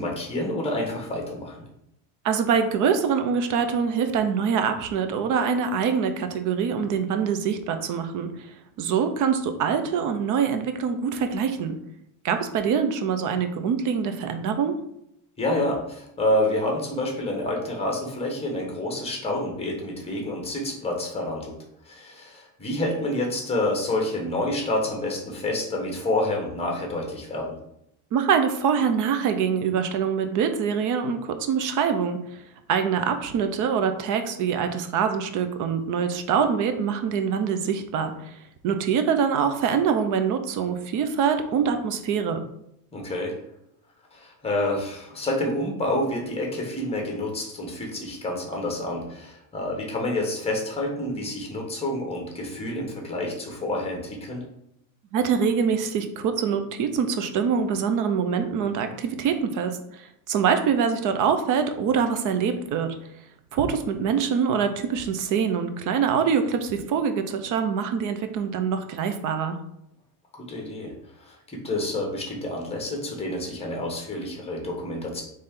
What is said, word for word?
Markieren oder einfach weitermachen? Also bei größeren Umgestaltungen hilft ein neuer Abschnitt oder eine eigene Kategorie, um den Wandel sichtbar zu machen. So kannst du alte und neue Entwicklungen gut vergleichen. Gab es bei dir denn schon mal so eine grundlegende Veränderung? Ja, ja. Äh, wir haben zum Beispiel eine alte Rasenfläche in ein großes Staudenbeet mit Wegen und Sitzplatz verwandelt. Wie hält man jetzt äh, solche Neustarts am besten fest, damit Vorher und Nachher deutlich werden? Mache eine Vorher-Nachher-Gegenüberstellung mit Bildserien und kurzen Beschreibungen. Eigene Abschnitte oder Tags wie altes Rasenstück und neues Staudenbeet machen den Wandel sichtbar. Notiere dann auch Veränderungen bei Nutzung, Vielfalt und Atmosphäre. Okay. Äh, Seit dem Umbau wird die Ecke viel mehr genutzt und fühlt sich ganz anders an. Äh, wie kann man jetzt festhalten, wie sich Nutzung und Gefühl im Vergleich zu vorher entwickeln? Halte regelmäßig kurze Notizen zur Stimmung, besonderen Momenten und Aktivitäten fest. Zum Beispiel, wer sich dort auffällt oder was erlebt wird. Fotos mit Menschen oder typischen Szenen und kleine Audioclips wie Vogelgezwitscher machen die Entwicklung dann noch greifbarer. Gute Idee. Gibt es äh, bestimmte Anlässe, zu denen sich eine ausführlichere Dokumentation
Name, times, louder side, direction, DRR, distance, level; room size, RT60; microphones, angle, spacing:
voice 1, 0.0-1.6 15.4-21.5 21.8-27.5 42.9-43.3 44.1-54.4 70.3-70.9 71.2-75.2, left 1 dB, 15° left, 0 dB, 1.0 m, -28 dB
voice 2, 2.2-8.5 8.8-11.8 12.2-14.8 28.1-32.2 32.7-38.4 38.6-42.4 55.1-63.0 63.5-69.6, right 6 dB, 45° right, 8 dB, 0.5 m, -24 dB
4.1 x 3.3 x 3.6 m, 0.77 s
cardioid pair, 140°, 46 cm